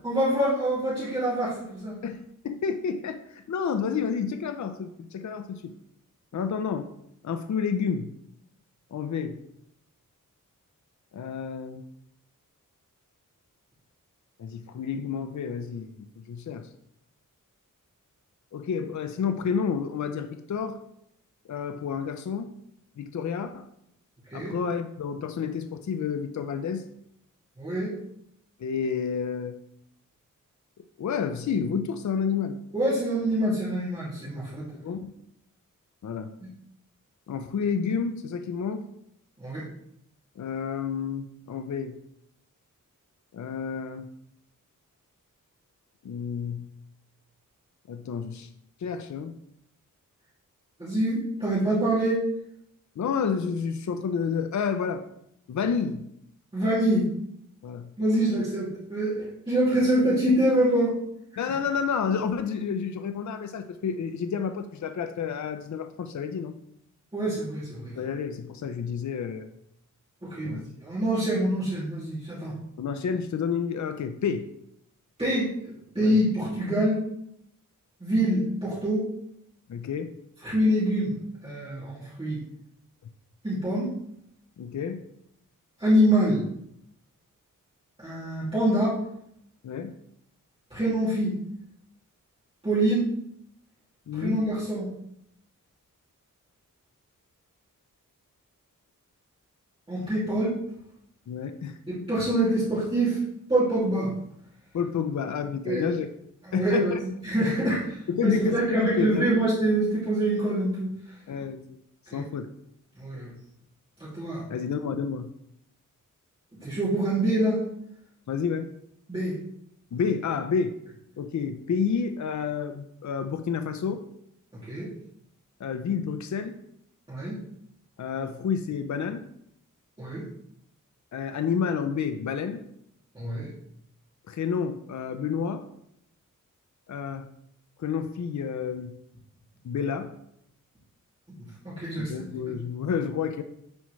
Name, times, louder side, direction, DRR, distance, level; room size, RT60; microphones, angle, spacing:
voice 1, 0.0-1.9 24.3-24.5 27.6-27.9 32.7-34.6 39.4-39.6 50.8-52.2 56.5-57.0 58.0-60.9 67.1-67.9 70.2-72.5 75.2-75.5 75.9-77.0 78.0-79.0 80.4-81.1 81.4-82.4 83.4-83.9 85.8-86.4 88.0-88.9 90.7-91.3 92.6-93.0 94.2-94.9 99.9-100.5 101.9-103.2 103.5-104.1 105.6-105.8 106.5-106.9 107.2-110.9 112.1-112.2 113.0-113.3 114.1-114.4 116.6-117.6 119.1-119.3 124.7-124.9 127.1-127.3 130.0-130.2 133.1-133.5 141.6-142.3, right 1 dB, 15° right, -12 dB, 2.7 m, -25 dB
voice 2, 2.0-5.7 6.3-6.9 7.2-8.1 8.9-9.4 11.1-11.8 14.4-15.9 16.3-16.7 18.5-20.8 21.5-22.5 23.0-23.7 24.3-26.9 28.6-29.6 31.0-32.6 34.8-35.1 36.0-36.3 37.3-38.9 40.4-42.0 43.3-44.1 46.0-46.7 47.9-48.5 48.8-49.3 53.0-55.1 55.5-56.1 57.6-57.9 61.4-66.5 68.0-69.5 70.4-70.6 72.8-74.5 76.0-76.2 79.7-80.1 84.6-85.0 89.6-89.9 94.1-94.5 101.3-101.8 104.7-106.1 106.5-107.0 108.1-109.3 111.3-111.8 112.1-112.5 114.5-115.3 118.3-118.7 119.9-120.7 121.2-124.0 125.6-126.6 128.0-129.3 131.1-132.6 134.3-135.6 136.9-137.3 137.8-139.0 139.6-140.1 142.0-143.4, left 6 dB, 60° left, 8 dB, 0.5 m, -30 dB
9.8 x 4.6 x 3.2 m, 0.74 s
wide cardioid pair, 110°, 33 cm